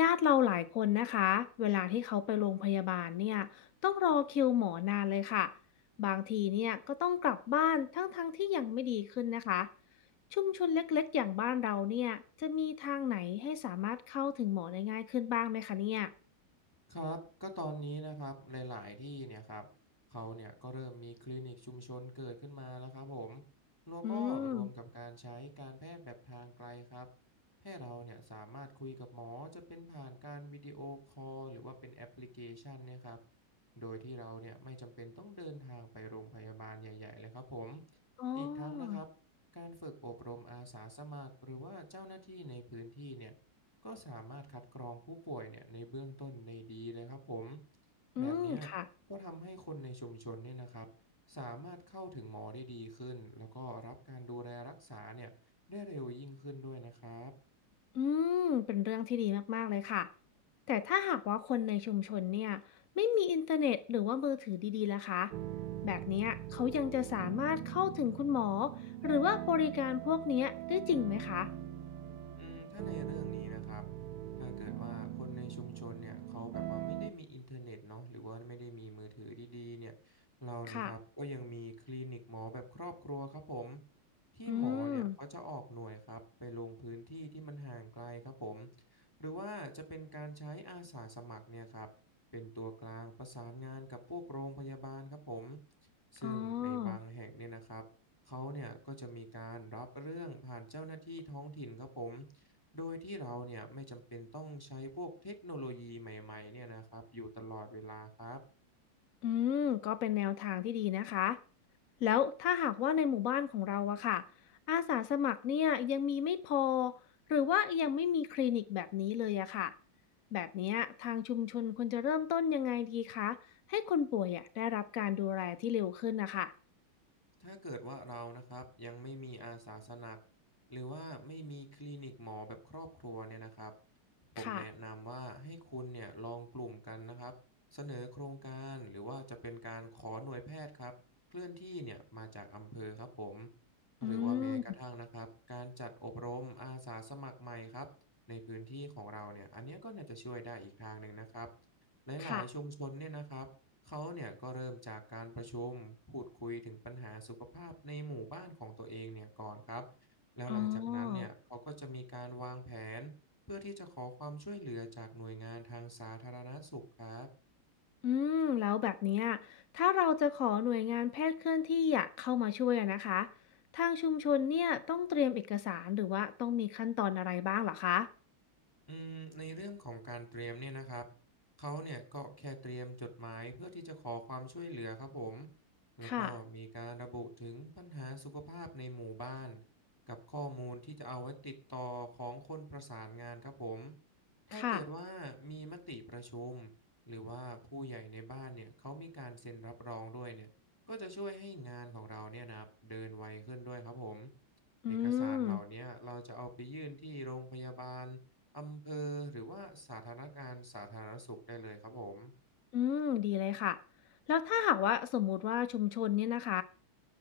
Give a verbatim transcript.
ญาติเราหลายคนนะคะเวลาที่เขาไปโรงพยาบาลเนี่ยต้องรอคิวหมอนานเลยค่ะบางทีเนี่ยก็ต้องกลับบ้านทั้งๆทที่ยังไม่ดีขึ้นนะคะชุมชนเล็กๆอย่างบ้านเราเนี่ยจะมีทางไหนให้สามารถเข้าถึงหมอได้ง่ายขึ้นบ้างไหมคะเนี่ยครับก็ตอนนี้นะครับหลายๆที่เนี่ยครับเขาเนี่ยก็เริ่มมีคลินิกชุมชนเกิดขึ้นมาแล้วครับผมแล้วอืก็รวมกับมการใช้การแพทย์แบบทางไกลครับให้เราเนี่ยสามารถคุยกับหมอจะเป็นผ่านการวิดีโอคอลหรือว่าเป็นแอปพลิเคชันเนะครับโดยที่เราเนี่ยไม่จำเป็นต้องเดินทางไปโรงพยาบาลใหญ่ๆเลยครับผมอ๋อีกทั้งนะคอรับการฝึกอบรมอาสาสมัครหรือว่าเจ้าหน้าที่ในพื้นที่เนี่ย ก็สามารถคัดกรองผู้ป่วยเนี่ยในเบื้องต้นได้ดีเลยครับผมอืมแบบเนี้ยค่ะ ก็ทำให้คนในชุมชนเนี่ยนะครับสามารถเข้าถึงหมอได้ดีขึ้นแล้วก็รับการดูแลรักษาเนี่ยได้เร็วยิ่งขึ้นด้วยนะครับ อืมเป็นเรื่องที่ดีมากๆเลยค่ะแต่ถ้าหากว่าคนในชุมชนเนี่ยไม่มีอินเทอร์เน็ตหรือว่ามือถือดีๆล่ะคะแบบเนี้ยเขายังจะสามารถเข้าถึงคุณหมอหรือว่าบริการพวกเนี้ยได้จริงไหมคะอืมถ้าในเรื่องนี้นะครับถ้าเกิดว่าคนในชุมชนเนี่ยเขาแบบว่าไม่ได้มีอินเทอร์เน็ตเนาะหรือว่าไม่ได้มีมือถือดีๆเนี่ยเรานะค่ะครับก็ยังมีคลินิกหมอแบบครอบครัวครับผมที่อืหมอมเนี่ยเขาจะออกหน่วยครับไปลงพื้นที่ที่มันห่างไกลครับผมหรือว่าจะเป็นการใช้อาสาสมัครเนี่ยครับเป็นตัวกลางประสานงานกับพวกโรงพยาบาลครับผมอ๋ซึ่งในบาองแห่งเนี่ยนะครับ เขาเนี่ยก็จะมีการรับเรื่องผ่านเจ้าหน้าที่ท้องถิ่นครับผม โดยที่เราเนี่ยไม่จำเป็นต้องใช้พวกเทคโนโลยีใหม่ๆเนี่ยนะครับอยู่ตลอดเวลาครับ อืมก็เป็นแนวทางที่ดีนะคะแล้วถ้าหากว่าในหมู่บ้านของเราอะค่ะอาสาสมัครเนี่ยยังมีไม่พอหรือว่ายังไม่มีคลินิกแบบนี้เลยอะค่ะแบบเนี้ยทางชุมชนควรจะเริ่มต้นยังไงดีคะให้คนป่วยอะได้รับการดูแลที่เร็วขึ้นนะคะถ้าเกิดว่าเรานะครับยังไม่มีอาสาสมัครหรือว่าไม่มีคลินิกหมอแบบครอบครัวเนี่ยนะครับผมค่ะแนะนำว่าให้คุณเนี่ยลองกลุ่มกันนะครับเสนอโครงการหรือว่าจะเป็นการขอหน่วยแพทย์ครับเคลื่อนที่เนี่ยมาจากอำเภอครับผมอืหรือว่าแม้กระทั่มงนะครับการจัดอบรมอาสาสมัครใหม่ครับในพื้นที่ของเราเนี่ยอันเนี้ยก็น่าจะช่วยได้อีกทางหนึ่งนะครับ หลาค่ะ ยๆชุมชนเนี่ยนะครับเขาเนี่ยก็เริ่มจากการประชุมพูดคุยถึงปัญหาสุขภาพในหมู่บ้านของตัวเองเนี่ยก่อนครับแล้วอ๋หลังจากนั้นอ เนี่ยเขาก็จะมีการวางแผนเพื่อที่จะขอความช่วยเหลือจากหน่วยงานทางสาธารณสุขครับ อืมแล้วแบบเนี้ยถ้าเราจะขอหน่วยงานแพทย์เคลื่อนที่อะเข้ามาช่วยอะนะคะทางชุมชนเนี่ยต้องเตรียมเอกสารหรือว่าต้องมีขั้นตอนอะไรบ้างเหรอคะอืมในเรื่องของการเตรียมเนี่ยนะครับเขาเนี่ยก็แค่เตรียมจดหมายเพื่อที่จะขอความช่วยเหลือครับผมแล้วค่ะก็มีการระบุถึงปัญหาสุขภาพในหมู่บ้านกับข้อมูลที่จะเอาไว้ติดต่อของคนประสานงานครับผมถ้าค่ะเกิดว่ามีมติประชุมหรือว่าผู้ใหญ่ในบ้านเนี่ยเขามีการเซ็นรับรองด้วยเนี่ยก็จะช่วยให้งานของเราเนี่ยนะครับเดินไวขึ้นด้วยครับผมอืเอกสารมเหล่าเนี้ยเราจะเอาไปยื่นที่โรงพยาบาล อำเภอหรือว่าสาธารณการสาธารณสุขได้เลยครับผม อืมดีเลยค่ะแล้วถ้าหากว่าสมมุติว่าชุมชนเนี่ยนะคะ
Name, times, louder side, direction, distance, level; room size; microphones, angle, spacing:
voice 1, 0.0-5.5 6.0-9.7 10.3-16.1 24.0-24.7 38.2-39.0 48.2-48.9 57.9-60.1 60.7-62.6 63.0-65.3 65.8-68.7 69.0-71.5 80.7-80.9 84.5-85.2 96.2-97.0 109.2-111.4 112.0-114.2 114.7-116.9 117.3-119.7 120.3-123.4 123.7-126.5 134.4-134.6 144.0-144.6 152.2-152.5 160.5-161.3 168.0-173.3 173.7-178.1 186.0-186.3 194.5-194.8 204.8-205.6 212.7-213.8 214.3-216.6, left 10 dB, 75° left, 0.7 m, -32 dB
voice 2, 16.9-19.7 20.1-23.4 23.9-27.1 27.6-33.2 33.8-37.8 38.3-39.1 39.5-43.3 43.8-47.6 48.2-48.7 49.1-50.9 51.3-55.3 55.7-57.3 72.4-73.8 74.4-83.8 84.3-91.9 92.3-95.6 96.1-97.8 98.3-102.3 102.7-108.4 127.4-130.2 130.7-133.7 134.4-137.3 137.7-140.9 141.3-143.5 144.0-147.9 148.3-151.5 152.1-153.5 153.8-159.9 160.4-163.1 163.5-167.3 178.9-181.1 181.6-185.5 186.0-189.6 190.1-193.9 194.5-196.7 197.1-200.5 200.9-204.3 204.9-208.2 208.5-212.3, right 1 dB, 10° left, 1.8 m, -44 dB
sound 1, 65.3-77.1, right 14 dB, 90° right, 1.8 m, -41 dB
12.0 x 8.1 x 7.3 m
omnidirectional pair, 2.4 m